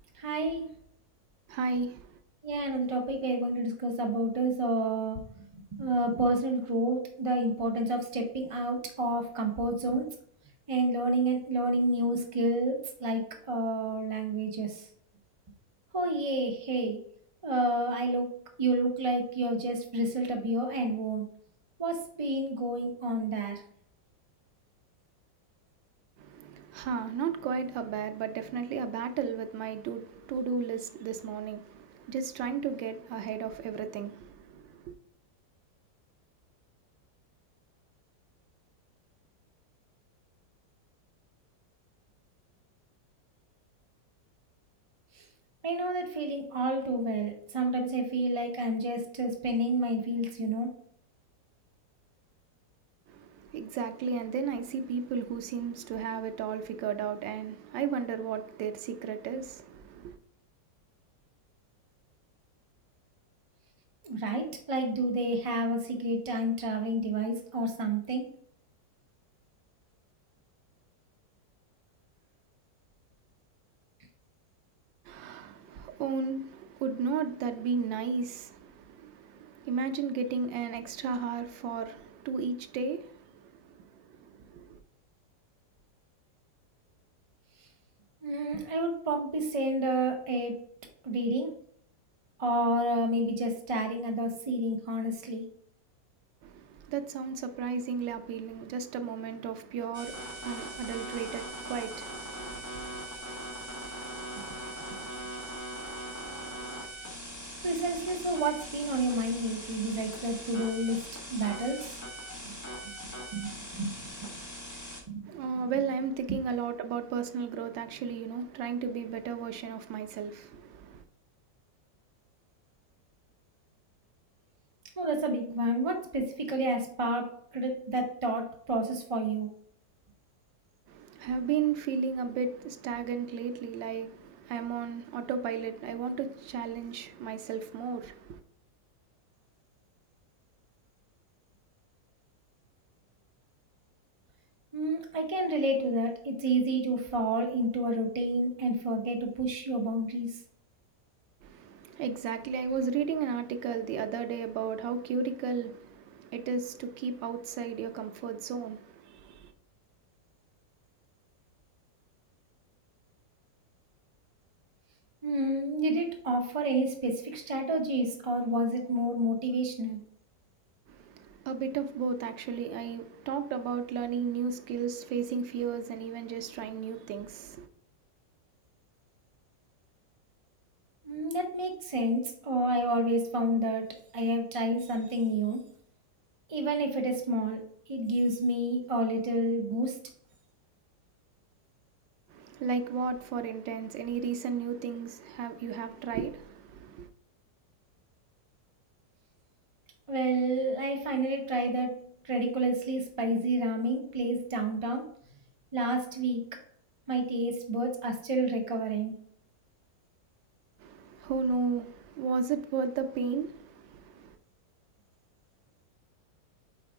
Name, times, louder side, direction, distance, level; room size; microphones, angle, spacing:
voice 1, 0.2-0.7 2.4-10.1 10.7-14.9 15.9-17.0 17.4-21.3 21.8-23.6 45.1-45.2 45.6-50.7 64.0-68.3 88.2-90.6 91.0-91.5 92.4-95.4 104.4-104.5 107.6-111.0 111.3-111.9 112.4-112.5 113.3-114.4 115.1-115.7 125.0-129.5 144.7-150.4 165.2-170.0 181.0-183.9 184.1-185.6 186.5-187.6 187.9-190.0 200.1-205.1 205.7-206.5 207.1-209.1, right 1 dB, 55° right, 0.3 m, -30 dB
voice 2, 1.5-2.2 26.2-34.9 53.1-60.2 75.0-84.8 96.4-103.0 115.2-121.0 130.9-138.4 151.4-159.5 170.9-177.7 192.3-197.1 210.8-214.3, right 6 dB, 90° right, 1.4 m, -34 dB
Bluetooth Mouse, 99.9-115.0, equal, 10° left, 1.4 m, -41 dB
4.8 x 4.3 x 4.8 m
omnidirectional pair, 1.9 m